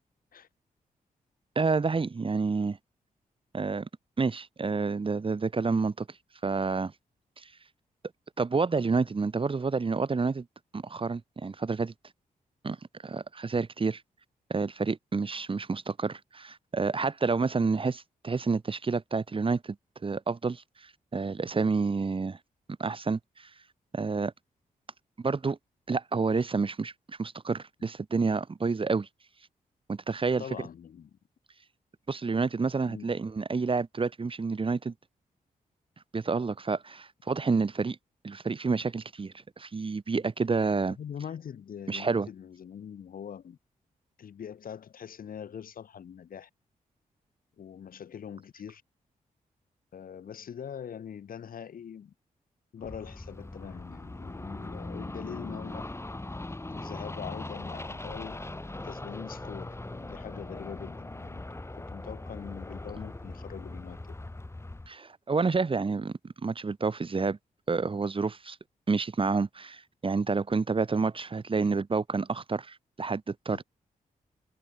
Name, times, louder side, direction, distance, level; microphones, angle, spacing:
voice 1, 1.6-2.8 3.5-3.9 4.2-6.1 6.4-6.9 7.4-7.5 8.4-10.4 10.7-11.9 12.6-12.8 13.0-14.0 14.5-19.8 20.0-20.6 21.1-22.4 22.8-23.5 23.9-24.3 25.2-25.6 25.9-29.1 29.9-30.4 32.1-34.9 36.1-38.0 38.2-41.0 41.9-42.3 64.9-67.4 67.7-68.6 68.9-73.6, right 4 dB, 35° right, 2.7 m, -29 dB
voice 2, 30.4-31.2 32.9-33.1 41.0-43.6 44.2-46.5 47.6-48.8 49.9-52.1 52.7-55.9 56.7-58.4 58.8-61.4 61.7-64.0 73.5-73.6, left 8 dB, 75° left, 4.9 m, -43 dB
sound 1, 52.8-64.9, left 2 dB, 20° left, 6.9 m, -40 dB
cardioid pair, 90°, 15 cm